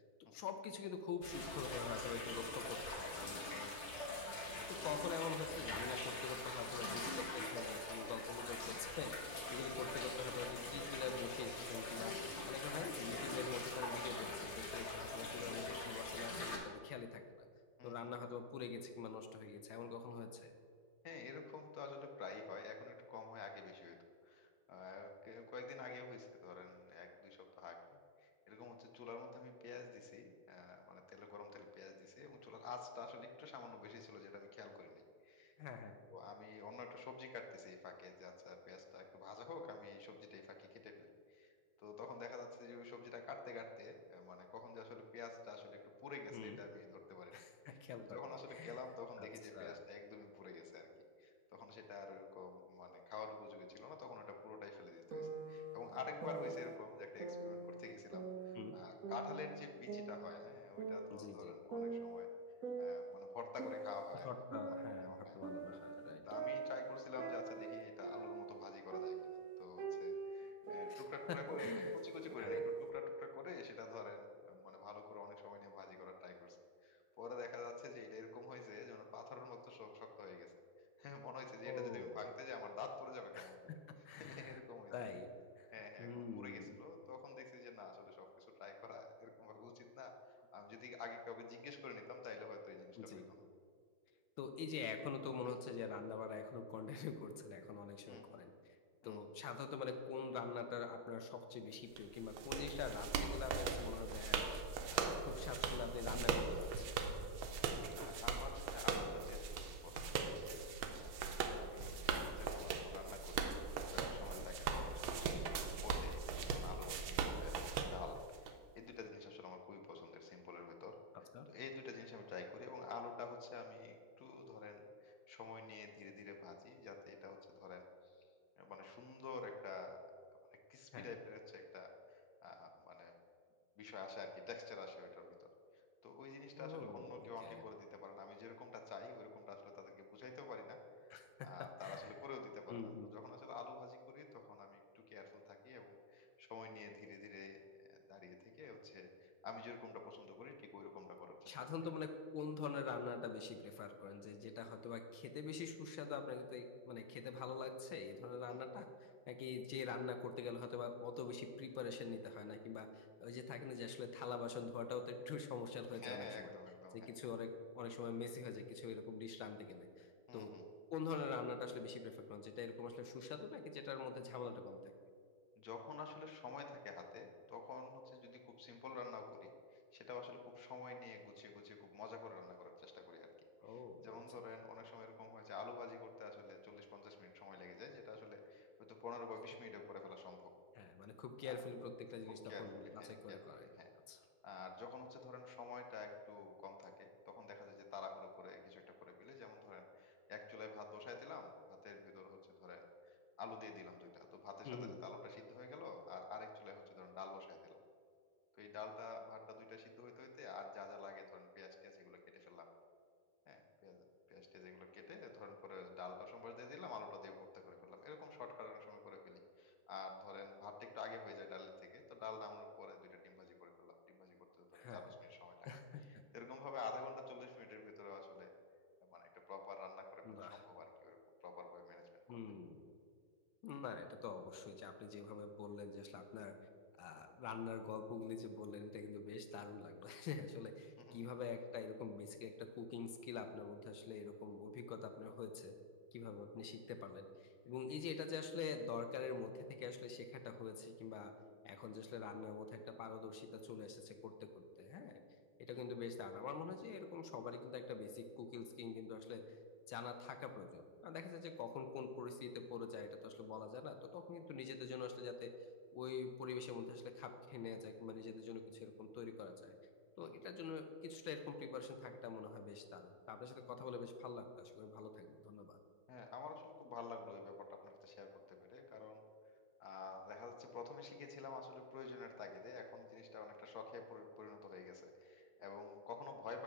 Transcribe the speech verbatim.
সব কিছু কিন্তু খুব সূক্ষ্মভাবে হয়তো একটু লক্ষ্য করতে হয়। তো কখন এমন হচ্ছে জানি না, করতে করতে হয়তো বুঝতে করতেছেন, গল্পগুজব করছেন, এগুলো করতে করতে হয়তো কি কিলার বসে এসেছেন কিনা, অনেক হয় ইউটিউবের মধ্যে কোনো ভিডিও দেখছে, দেখে আসলে কীভাবে বসে বসে না খেয়ালই থাকে না। তো হুম, রান্না হয়তো পুড়ে গেছে কিংবা নষ্ট হয়ে গেছে, এমন কখন হয়েছে? হ্যাঁ, এরকম তো আসলে প্রায়ই হয়। এখন একটু কম হয়, আগে বেশি হইতো। আ কে কয়েকদিন আগেও হইছে ধরেন এক দুই সপ্তাহ আগে। এরকম হচ্ছে চুলার মধ্যে আমি পেঁয়াজ দিছি। আ মানে তেলে গরম তেলে পেঁয়াজ দিছি এবং চুলার আঁচটা আসলে একটু সামান্য বেশি ছিল যেটা আমি খেয়াল করি নাই। হ্যাঁ, হ্যাঁ। তো আমি অন্য একটা সবজি কাটতেছি এই ফাঁকে যে আচ্ছা পেঁয়াজটা একটু ভাজা হোক, আমি এই সবজিটা এই ফাঁকে কেটে ফেলি। তো তখন দেখা যাচ্ছে যে ওই সবজিটা কাটতে, কাটতে আ মানে কখন যে আসলে পেঁয়াজটা আসলে একটু পুড়ে গেছে হুম, এটা আমি ধরতে পারি নাই। খেয়াল করেন যখন নাই। আসলে গেলাম তখন দেখি যে আচ্ছা। পেঁয়াজটা একদমই পুড়ে গেছে আরকি। তখন সেটা আর ওরকম মানে খাওয়ার উপযোগী ছিল না। তখন ওটা পুরোটাই ফেলে দিতে হইছে। এবং আরেকবার হইছে এরকম যে একটা এক্সপেরিমেন্ট করতে গেছিলাম। হুম, আ কাঁঠালের যে বিচিটা হয়, হ্যাঁ? ওইটা তো জি, জি। ধরেন অনেক সময় অ্যা মানে ভর্তা করে খাওয়া হয় আরকি। ভর্তা, ভর্তা হ্যাঁ, নেওয়া ভর্তা হয়। বানানো হয়। রাইট। তো আমি ট্রাই করছিলাম যে আচ্ছা দেখি এটা আলুর মতো ভাজি করা যায় কিনা। তো হচ্ছে অ্যা টুকরা, টুকরা করে কুচি, কুচি করে না, হ্যাঁ, একটু টুকরা, টুকরা করে সেটা ধরেন আ মানে ভালো করে অনেক সময় নিয়ে ভাজি করার ট্রাই করছি। পরে দেখা যাচ্ছে যে এটা এরকম হইছে যেন পাথরের মতো শ শক্ত হয়ে গেছে। হ্যাঁ, মনে হইছে যে এটা যদি আমি ও! ভাঙতে যাই আমার দাঁত পড়ে যাবে কেমন করে। এরকম হইছে। তাই? হ্যাঁ, হ্যাঁ, একদম পুড়ে হুম, গেছিল। তখন দেখছি যে না আসলে সবকিছু ট্রাই করা এরকমভাবে উচিত না। আমি যদি আগে কাউকে জিজ্ঞেস করে নিতাম তাইলে হয়তো এই জিনিসটা জি। হইতো না। তো এই যে এখনো তো মনে হচ্ছে যে রান্না-বান্না এখনো কন্টিনিউ করছেন, এখনো অনেক হুম, সময় হুম, করেন। তো হুম। সাধারণত মানে কোন রান্নাটা আপনার সবচেয়ে বেশি প্রিয়? কিংবা কোন জিনিসটা রাঁধতে গেলে আপনার কাছে মনে হয় যে হ্যাঁ, খুব স্বাচ্ছন্দ্যে আপনি রান্না করতে পারছেন? আ আমার হচ্ছে আলু ভাজি আসলে খুব পছন্দ। আ আমি যখন যেকোনো রান্না করি, যখন সময় থাকে তখন আসলে পরোটাই করি। যেমন আলু ভাজি এবং ডাল। এই দুই টা জিনিস আসলে আমার খুবই পছন্দের সিম্পল এর ভেতর। আচ্ছা। তো এই দুই টা জিনিস আমি ট্রাই করি এবং আলুটা হচ্ছে আমি একটু ধরেন সময় নিয়ে ধীরে, ধীরে ভাজি যাতে এটা হচ্ছে ধরেন আ মানে সুন্দর একটা মানে ক্রিসপি হ্যাঁ, টাইপের হচ্ছে একটা আ মানে বিষয় আসে আরকি, টেক্সচার আসে ওইটার ভেতর। তো ওই জিনিসটা ও আসলে অন্য কেউ ওকে। আমাকে করে দিতে পারে না। আমি যেরকমটা চাই ওরকমটা আসলে তাদেরকে বুঝাইতেও পারি না। আ তারা আসলে করেও দিতে পারে হুম, না। তো হুম। যখন আসলে আলু ভাজি করি তখন আমি একটু কেয়ারফুল থাকি এবং সময় নিয়ে ধীরে, ধীরে অ্যা দাঁড়িয়ে থেকে হচ্ছে আমি যেরকমটা পছন্দ করি ঠিক ঐরকমটা করার চেষ্টা করি সাধারণত আরকি। মানে কোন ধরনের রান্নাটা বেশি প্রেফার করেন? যে যেটা হয়তোবা খেতে বেশি সুস্বাদু আপনার কিন্তু এই মানে খেতে ভালো লাগছে এই ধরনের হুম, রান্নাটা? নাকি যে রান্না করতে গেলে হয়তোবা অত বেশি প্রিপারেশন নিতে হয় না কিংবা ওই যে থাকে না যে আসলে থালা-বাসন ধোয়াটাও তো একটু সমস্যার হয়ে যায় হ্যাঁ, অনেক হ্যাঁ, সময়। একদম, একদম। যে হ্যাঁ। কিছু অনেক, অনেক সময় মেসি হয়ে যায় কিছু এরকম ডিশ রাঁধতে গেলে। তো হুম, হুম। কোন ধরনের রান্নাটা আসলে বেশি প্রেফার করেন? যেটা এরকম আসলে সুস্বাদু নাকি যেটার মধ্যে ঝামেলাটা কম থাকে? যখন আসলে সময় থাকে হাতে, তখন হচ্ছে যদি খুব সিম্পল রান্নাও করি, সেটাও আসলে খুব সময় নিয়ে গুছিয়ে, গুছিয়ে খুব মজা করে রান্না করার চেষ্টা করি আরকি। ও যেমন আচ্ছা। ধরেন অনেক সময় এরকম হয় যে আলু ভাজি করতে আসলে চল্লিশ পঞ্চাশ মিনিট সময় লেগে যায়। যেটা আসলে হয়তো পনেরো বা বিশ মিনিটেও করে ফেলা সম্ভব। হ্যাঁ, মানে খুব আ কেয়ারফুলি প্রত্যেকটা খুব জিনিস তখন কেয়ারফুলি হ্যাঁ, বাছাই করে কেয়ারফুলি করেন। হ্যাঁ। আচ্ছা। আর যখন হচ্ছে ধরেন সময়টা একটু কম থাকে, তখন দেখা যায় যে তাড়াহুড়ো করে কিছু একটা করে ফেলি। যেমন ধরেন এক চুলায় ভাত বসায় দিলাম। ভাতের ভেতর হচ্ছে ধরেন আলু দিয়ে দিলাম দুই টা। তো ভাতের হুম, সাথে, হুম। সাথে আলুটা সিদ্ধ হয়ে গেল। আর আরেক চুলায় হচ্ছে ধরেন ডাল বসায় দিলাম। তো এই ডালটা ভাতটা দুই টা সিদ্ধ হইতে, হইতে আর যা, যা লাগে ধরেন পেঁয়াজ-টেয়াজ এগুলো কেটে ফেললাম। হ্যাঁ? পেঁয়াজ পেঁয়াজ-টেয়াজ এগুলো কেটে ধরেন পরে ডালটা সম্বার দিয়ে দিলাম, আলুটা দিয়ে ভর্তা করে ফেললাম। এরকম শর্টকাট অনেক সময় করে ফেলি। আর ধরেন ভাতটা একটু আগে হয়ে যায় ডালের থেকে। তো ডাল নামানোর পরে দুই টা ডিম ভাজি করে ফেললাম। ডিম ভাজি করতে ধরেন চার হ্যাঁ। পাঁচ মিনিট সময় লাগে। এরকমভাবে আধা ঘন্টা চল্লিশ মিনিটের ভেতরে আসলে আ মানে একটা প্রপার রান্না করে ফেলা বাহ! সম্ভব আরকি ওরকম প্রপার ভাবে ম্যানেজমেন্ট করলে। হুম। না, এটা তো অবশ্যই যে আপনি যেভাবে বললেন যে আসলে আপনার আ রান্নার গল্পগুলি যে বললেন এটা কিন্তু বেশ দারুণ লাগলো। যে আসলে হু, হু, কিভাবে একটা এরকম বেসিক একটা কুকিং স্কিল আপনার মধ্যে আসলে এরকম অভিজ্ঞতা আপনার হয়েছে। কিভাবে আপনি শিখতে পারলেন। এবং এই যে এটা যে আসলে দরকারের মধ্যে থেকে আসলে শেখাটা হয়েছে কিংবা এখন যে আসলে রান্নার মধ্যে একটা পারদর্শিতা চলে এসেছে করতে, করতে, হ্যাঁ? এটা কিন্তু বেশ দারুণ। আমার মনে হয় যে এরকম সবারই কিন্তু একটা বেসিক কুকিং স্কিল কিন্তু আসলে জানা থাকা প্রয়োজন। আ দেখা যায় যে কখন কোন পরিস্থিতিতে পড়ে যায় এটা তো আসলে বলা যায় না। তো তখন কিন্তু নিজেদের জন্য আসলে যাতে ওই পরিবেশের মধ্যে আসলে খাপ খেয়ে নেয়া যায় কিংবা নিজেদের জন্য কিছু এরকম তৈরি করা যায়। তো এটার জন্য কিছুটা এরকম প্রিপারেশন থাকাটা মনে হয় বেশ দারুণ। তো আপনার সাথে কথা বলে বেশ ভালো লাগলো। আশা করি ভালো থাকবেন। ধন্যবাদ। হ্যাঁ, আমার আসলে খুব ভাল লাগলো এই ব্যাপারটা আপনার সাথে শেয়ার করতে পেরে। কারণ আ দেখা যাচ্ছে প্রথম এ শিখেছিলাম আসলে প্রয়োজনের তাগিদে। এখন জিনিসটা অনেকটা শখে পরি পরিণত হয়ে গেছে। এবং কখনো ভয় পা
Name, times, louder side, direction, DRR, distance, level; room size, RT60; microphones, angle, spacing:
voice 1, 0.3-4.2 4.7-9.1 9.5-12.1 12.5-17.2 17.8-20.5 35.6-36.0 46.3-46.6 47.3-48.2 48.5-48.8 49.2-49.3 49.5-49.8 58.5-58.8 61.1-61.5 64.2-66.2 70.9-71.9 72.4-72.6 81.6-82.2 83.4-83.5 84.0-84.6 84.9-85.3 85.6-85.7 86.0-86.8 93.0-93.3 94.4-98.8 99.0-104.5 104.9-107.0 114.3-114.5 121.1-121.5 130.9-131.1 136.5-137.6 141.1-142.1 142.7-143.1 151.5-166.5 166.9-170.5 170.9-174.8 183.6-184.2 190.8-193.7 194.1-194.2 204.6-205.0 224.7-225.0 225.6-226.0 230.3-230.6 232.3-232.8 233.6-236.6 237.0-245.8 246.1-251.3 251.6-255.2 255.6-259.6 259.9-265.5 265.9-269.7 270.2-275.8, left 6 dB, 90° left, 8 dB, 1.4 m, -46 dB
sound 1, 1.2-16.6, left 2 dB, 45° left, 1.0 m, -44 dB
voice 2, 17.8-18.1 21.0-24.0 24.2-35.5 36.1-41.5 41.8-47.3 47.7-50.9 51.2-62.3 62.8-64.3 65.0-65.4 66.2-76.6 76.8-80.5 81.0-83.6 84.2-84.9 85.7-93.2 98.1-98.4 99.0-99.2 107.6-121.0 121.5-128.3 128.6-130.0 130.7-133.1 133.8-135.5 135.7-141.1 141.4-151.5 158.5-158.6 165.9-167.1 170.3-170.6 175.6-183.3 183.7-190.5 191.4-191.6 192.3-201.5 201.8-207.8 208.6-212.7 213.5-225.6 226.1-228.5 229.1-232.5 241.1-241.2 270.2-270.3 276.1-279.2 279.8-286.6, left 5 dB, 65° left, 5 dB, 0.9 m, -51 dB
sound 2, 55.1-56.8 57.2-58.8 59.0-61.3 61.7-64.1 64.5-68.6 68.9-72.9, right 4 dB, 65° right, 0.9 m, -45 dB
sound 3, 102.0-118.5, right 5 dB, 90° right, 1.4 m, -40 dB
7.6 x 3.6 x 6.2 m, 2.1 s
omnidirectional pair, 2.2 m